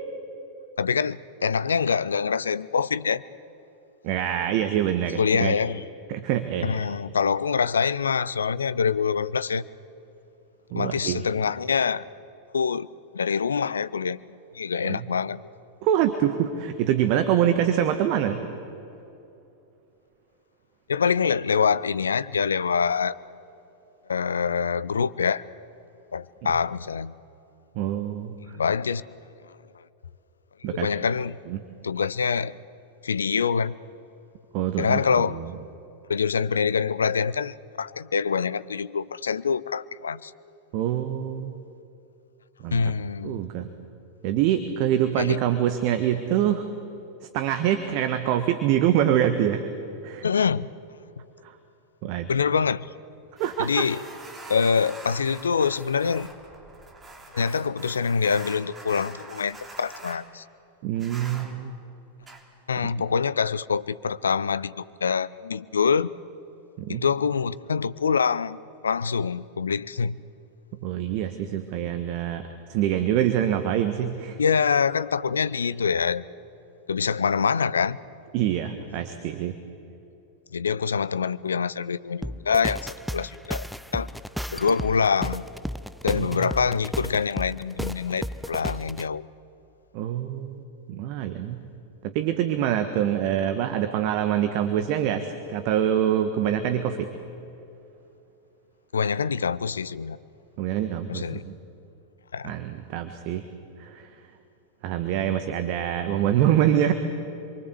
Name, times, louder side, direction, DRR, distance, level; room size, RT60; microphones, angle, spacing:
voice 1, 0.8-3.2 5.2-5.8 6.6-9.6 10.7-12.0 12.5-12.9 13.1-14.2 14.5-15.4 20.9-23.2 24.1-25.4 26.1-27.1 28.6-29.0 30.6-31.4 31.8-32.5 33.0-33.7 34.8-35.4 36.1-40.3 42.7-43.4 45.2-45.4 50.2-50.7 52.3-52.9 53.6-54.0 54.5-56.3 57.3-60.4 62.7-66.1 66.9-68.6 68.8-70.2 74.4-76.2 76.9-78.0 80.5-83.7 83.9-84.1 84.5-85.4 86.0-89.3 98.9-100.2 101.1-101.4 102.3-102.5, left 6 dB, 70° left, 18 dB, 0.6 m, -25 dB
voice 2, 4.0-5.5 6.1-6.7 10.7-11.2 14.8-15.0 15.8-18.4 27.7-28.6 30.6-30.9 31.5-31.6 34.5-35.0 35.3-35.4 40.7-41.5 42.6-42.9 43.2-43.7 44.2-46.6 47.3-49.6 50.0-50.3 51.4-51.6 52.0-52.3 53.4-53.9 60.8-61.7 66.8-67.0 70.8-72.4 72.7-74.4 78.3-79.5 86.1-86.5 89.9-91.6 92.0-97.1 100.6-101.5 102.4-103.4 103.8-104.2 104.8-106.9, right 10 dB, 45° right, 8 dB, 1.5 m, -25 dB
sound 1, 53.4-60.2 61.0-61.5 62.2-62.4, right 2 dB, 15° right, 3.5 m, -44 dB
drum glitch, 82.2-89.1, equal, ahead, 0.6 m, -34 dB
28.0 x 23.5 x 8.1 m, 2.9 s
figure-of-eight pair, 90°, 0 cm